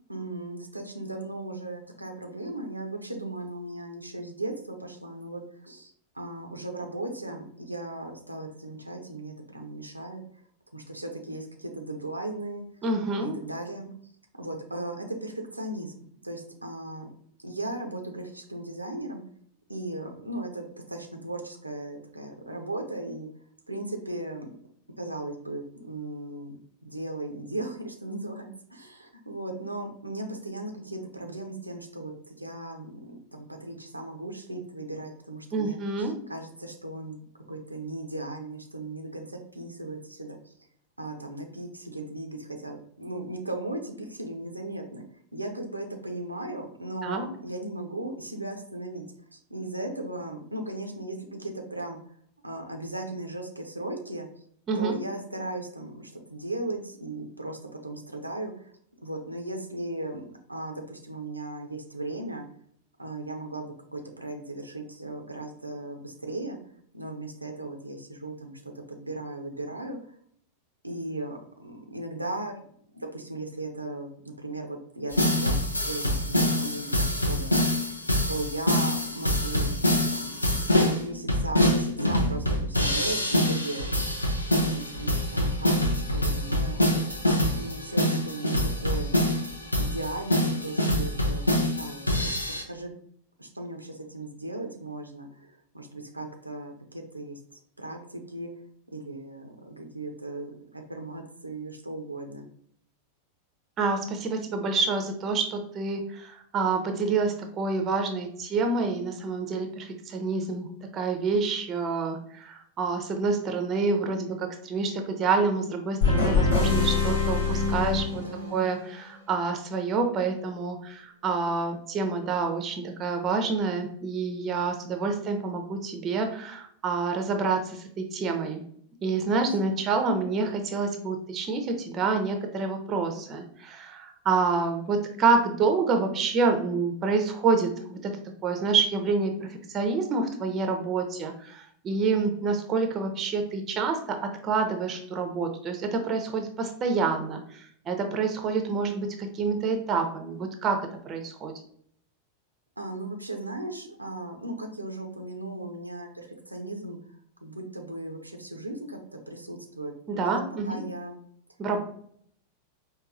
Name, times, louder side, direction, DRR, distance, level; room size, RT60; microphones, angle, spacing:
voice 1, 0.1-10.2 10.7-12.6 13.2-13.9 14.4-17.1 17.4-19.2 19.7-23.3 23.7-24.5 25.0-40.5 41.0-45.0 45.3-49.0 49.3-52.0 52.4-54.3 54.8-58.7 59.0-62.4 63.0-66.6 66.9-68.6 68.9-70.0 70.8-77.5 78.3-79.7 80.1-84.2 84.7-86.8 87.3-89.3 89.8-91.4 91.8-92.3 92.7-92.9 93.4-97.4 97.8-98.5 98.9-102.5 118.1-118.8 129.5-129.8 152.8-157.0 157.4-161.2, right 2 dB, 85° right, 3 dB, 0.5 m, -37 dB
voice 2, 12.8-13.4 35.5-36.1 47.0-47.3 54.7-55.0 103.8-110.7 110.9-118.2 118.5-128.6 129.0-138.1 138.4-151.5 160.1-160.8 161.6-161.8, right 4 dB, 30° right, 5 dB, 0.6 m, -27 dB
sound 1, 75.1-92.6, left 1 dB, 85° left, 0.5 m, -25 dB
sound 2, 116.0-118.8, left 4 dB, 60° left, 1.0 m, -24 dB
4.5 x 2.3 x 2.5 m, 0.64 s
figure-of-eight pair, 90°, 0 cm